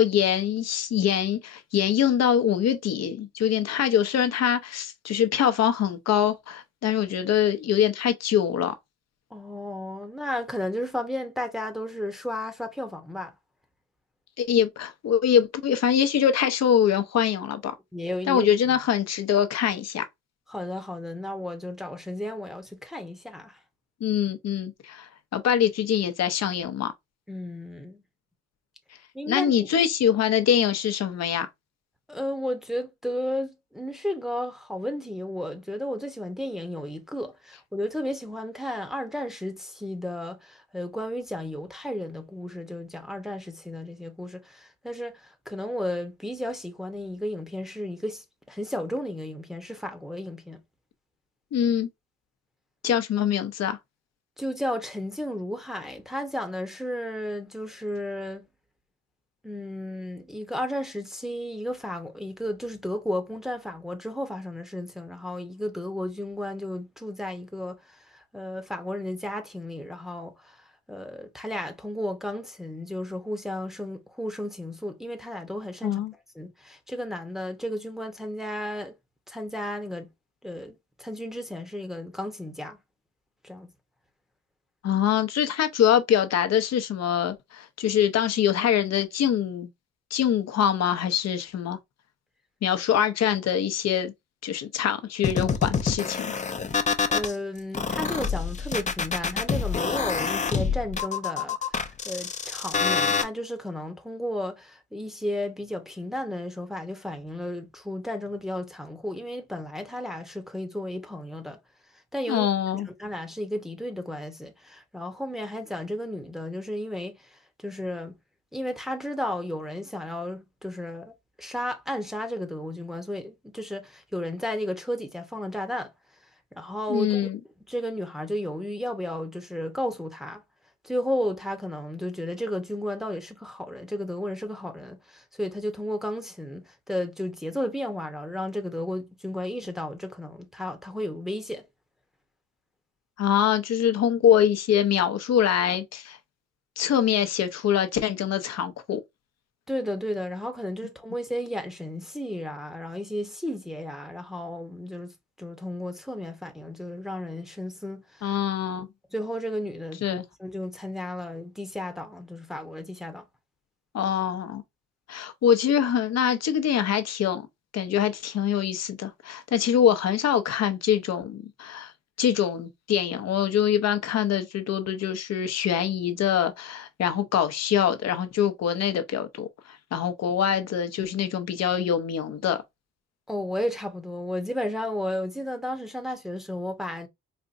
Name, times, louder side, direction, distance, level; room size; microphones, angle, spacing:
voice 1, 0.0-8.7 14.4-17.7 18.3-20.0 24.0-26.9 29.3-31.5 51.5-51.9 52.8-53.8 75.8-76.1 84.8-89.7 90.1-91.8 92.6-94.1 94.4-96.4 112.3-112.9 126.9-127.4 143.2-146.2 146.8-149.0 158.2-158.9 160.0-160.2 163.9-164.6 165.1-167.4 167.7-171.9 172.2-182.6, left 9 dB, 60° left, 0.7 m, -24 dB
voice 2, 9.3-13.3 17.9-18.8 20.5-23.6 27.3-28.0 29.1-29.7 32.1-50.6 54.4-58.5 59.4-76.0 76.3-78.9 79.3-80.1 80.4-82.8 83.4-83.7 97.1-111.6 112.1-112.5 113.0-118.1 118.5-125.9 126.5-127.3 127.7-130.4 130.8-141.6 149.7-155.1 155.4-158.3 159.1-163.2 183.3-187.1, left 1 dB, ahead, 0.8 m, -33 dB
sound 1, 95.2-97.3 97.7-103.2, left 5 dB, 25° left, 0.5 m, -26 dB
4.2 x 2.5 x 2.5 m
cardioid pair, 90°, 30 cm